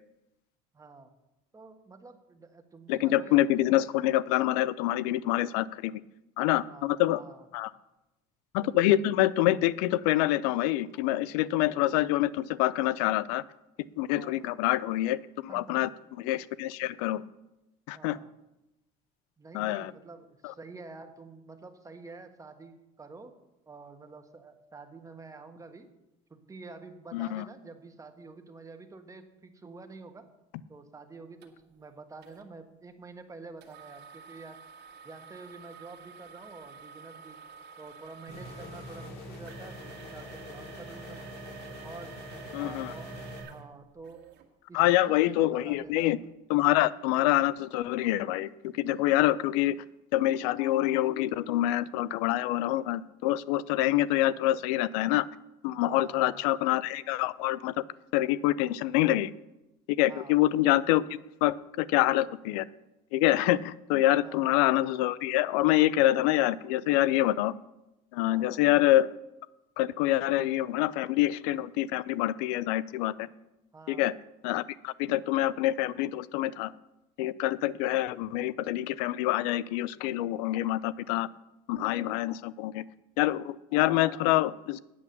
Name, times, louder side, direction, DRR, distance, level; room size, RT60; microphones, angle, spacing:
voice 1, 0.7-1.1 1.5-3.5 6.7-7.4 14.1-14.5 15.5-15.9 17.9-18.3 19.4-23.4 23.7-25.9 26.3-30.3 30.7-34.6 35.0-37.4 37.8-41.3 41.8-42.1 42.6-43.1 43.5-44.2 44.7-46.1 55.8-56.5 60.1-60.4 64.2-64.5 68.2-68.6 73.7-74.1, right 3 dB, 15° right, 6 dB, 1.3 m, -48 dB
voice 2, 2.9-6.0 6.4-7.2 7.5-7.7 8.5-13.4 14.0-15.9 16.2-17.2 17.9-18.2 19.5-19.9 20.4-20.5 27.1-27.4 42.5-42.9 44.7-46.2 46.5-49.8 50.1-55.3 55.6-57.8 58.1-59.3 59.9-62.6 63.1-67.5 68.1-69.1 69.8-73.3 73.9-74.1 74.4-76.7 77.2-81.3 81.7-82.8 83.2-84.8, left 15 dB, 85° left, 20 dB, 0.5 m, -26 dB
sound 1, 31.4-31.5 32.2-32.4 33.6-44.4 45.0-45.1 45.7-45.9, right 7 dB, 60° right, 1.7 m, -49 dB
sound 2, 38.3-43.4, left 1 dB, 60° left, 2.5 m, -44 dB
8.6 x 8.3 x 7.0 m, 0.94 s
supercardioid pair, 105°, 19 cm